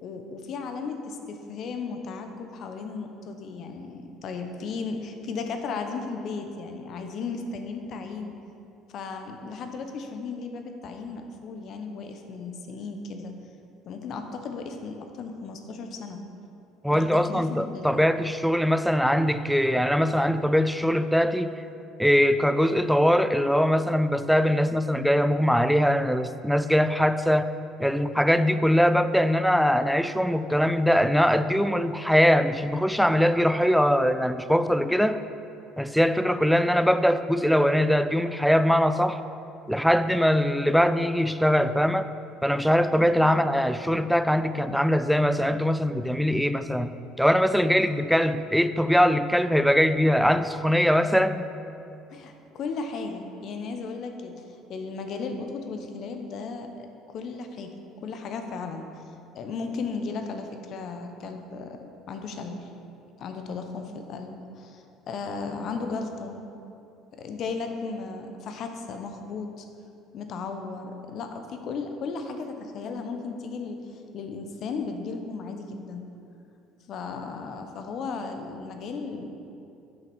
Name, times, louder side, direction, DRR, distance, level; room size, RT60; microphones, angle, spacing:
voice 1, 0.0-8.3 8.9-13.3 13.8-16.2 16.9-17.9 43.2-43.5 47.8-47.9 52.1-59.0 59.3-61.8 62.1-62.7 63.2-66.4 67.2-69.6 70.1-76.0 76.9-79.3, left 4 dB, 60° left, 5 dB, 0.9 m, -35 dB
voice 2, 16.8-21.5 22.0-27.5 27.8-35.2 35.8-39.2 39.7-42.1 42.4-46.9 47.2-51.5, equal, ahead, 12 dB, 0.4 m, -22 dB
7.6 x 5.8 x 5.3 m, 2.6 s
supercardioid pair, 80°, 0 cm